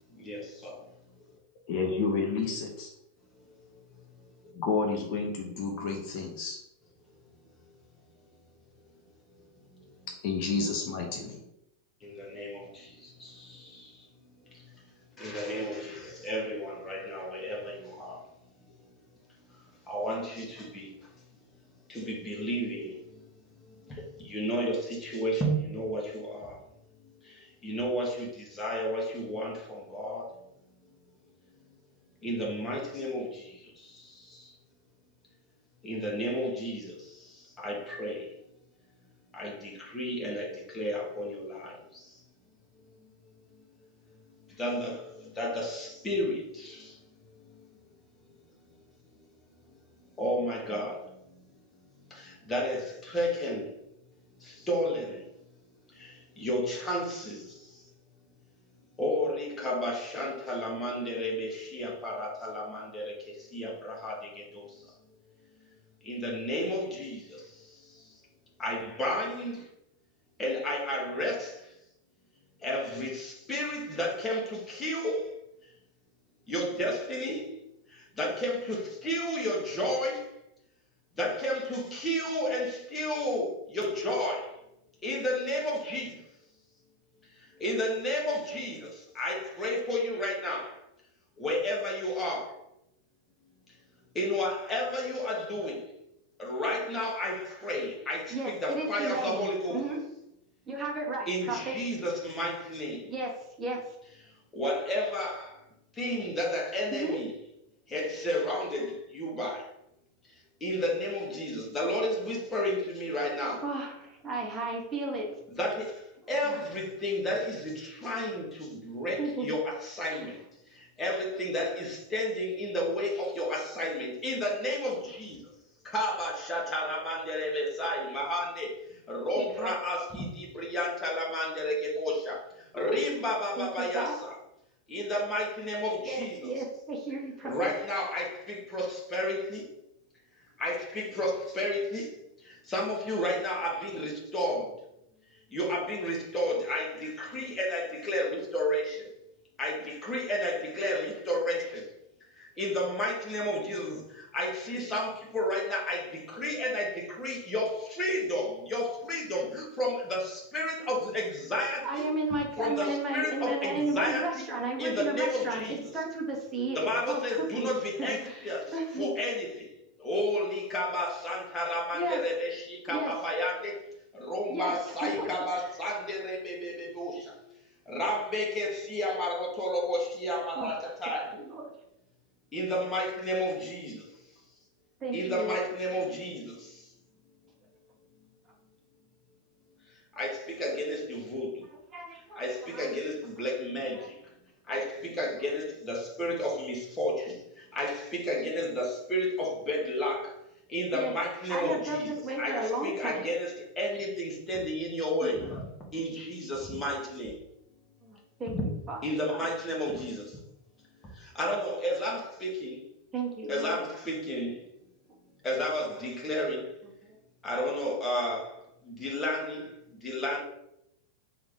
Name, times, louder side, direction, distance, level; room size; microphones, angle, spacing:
voice 1, 0.1-0.8 3.4-4.2 9.7-9.8 12.0-14.7 15.2-18.2 19.3-21.1 21.9-23.3 23.6-26.6 27.0-30.3 32.2-34.6 35.8-38.4 39.3-42.2 43.0-43.1 43.5-43.6 44.1-47.8 49.7-51.3 52.1-53.7 54.4-55.3 55.9-57.9 59.0-64.9 65.6-65.8 66.0-68.2 68.6-69.7 70.4-71.7 72.6-75.3 76.5-77.6 77.9-80.4 81.2-84.6 85.0-86.3 87.3-90.8 91.4-92.6 94.1-95.9 96.4-99.8 101.3-103.1 104.2-105.6 105.9-107.4 107.9-109.7 110.6-113.7 115.5-120.4 120.7-125.5 125.8-134.4 134.9-136.5 137.4-139.7 140.6-144.8 145.5-149.1 149.6-151.9 152.3-162.1 162.6-164.5 164.8-165.9 166.7-169.7 170.0-173.8 174.1-177.3 177.9-181.4 182.5-184.1 185.1-186.9 189.9-191.6 192.3-194.2 194.7-200.4 200.7-205.6 205.9-207.4 208.5-208.6 209.0-210.4 211.0-212.8 213.5-214.6 215.4-216.7 217.4-220.4, left 1 dB, 15° left, 1.4 m, -32 dB
voice 2, 1.7-2.9 4.5-6.6 10.2-11.4, left 4 dB, 45° left, 0.7 m, -30 dB
voice 3, 98.3-100.0 100.7-101.7 103.1-103.9 106.9-107.2 113.6-115.4 116.4-116.6 119.2-119.5 120.1-120.2 129.3-129.7 132.7-133.0 133.6-134.2 136.0-137.5 161.8-167.7 168.0-168.4 168.7-169.1 171.9-172.3 172.9-173.2 174.5-175.3 175.5-175.7 180.5-180.8 181.3-181.6 185.0-185.6 191.9-192.4 192.7-192.9 194.0-194.1 200.9-201.1 201.5-203.2 205.2-205.5 208.0-208.6 208.9-209.0 209.3-209.4 213.1-213.8 217.0-217.1, right 2 dB, 20° right, 1.2 m, -34 dB
3.5 x 3.5 x 3.4 m
figure-of-eight pair, 90°, 0 cm